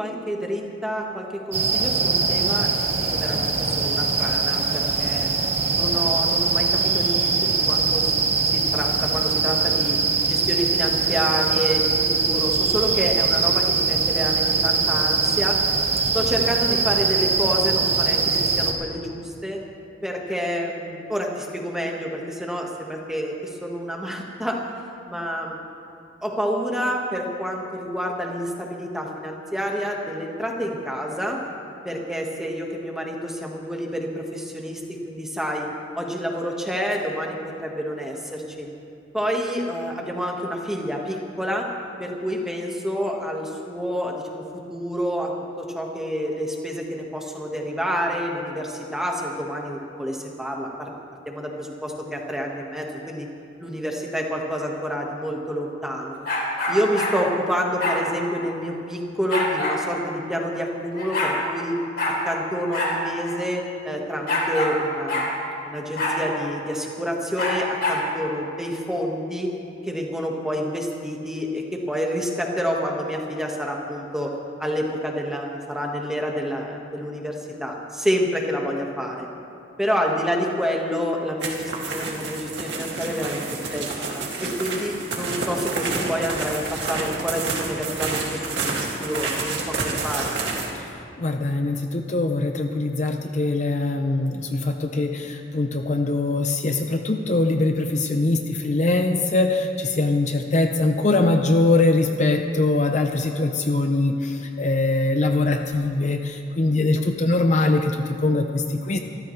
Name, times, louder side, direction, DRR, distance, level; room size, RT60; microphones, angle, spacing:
voice 1, 0.0-5.3 5.7-10.0 10.3-15.6 16.1-19.6 20.0-24.6 25.1-25.6 26.2-31.4 31.8-35.7 36.0-38.7 39.1-41.7 42.0-44.4 44.7-45.3 45.6-50.9 51.3-53.3 53.6-56.2 56.7-61.8 62.0-65.3 65.6-69.5 69.8-74.3 74.6-79.3 79.8-83.4 83.7-90.3, equal, 5° right, 0 dB, 1.5 m, -28 dB
sound 1, 1.5-18.7, right 4 dB, 35° right, 1.3 m, -22 dB
sound 2, 56.2-57.2 57.8-58.0 59.3-59.8 60.7-60.8 60.9-61.3 62.0-62.2 62.7-62.9 63.2-63.3 64.3-64.8 65.1-65.3 66.0-66.2 67.4-68.0, left 2 dB, 55° left, 3.5 m, -25 dB
sound 3, 81.4-90.7, right 3 dB, 65° right, 2.2 m, -29 dB
voice 2, 91.2-109.0, left 2 dB, 40° left, 5 dB, 0.6 m, -22 dB
25.5 x 14.0 x 3.3 m, 2.6 s
head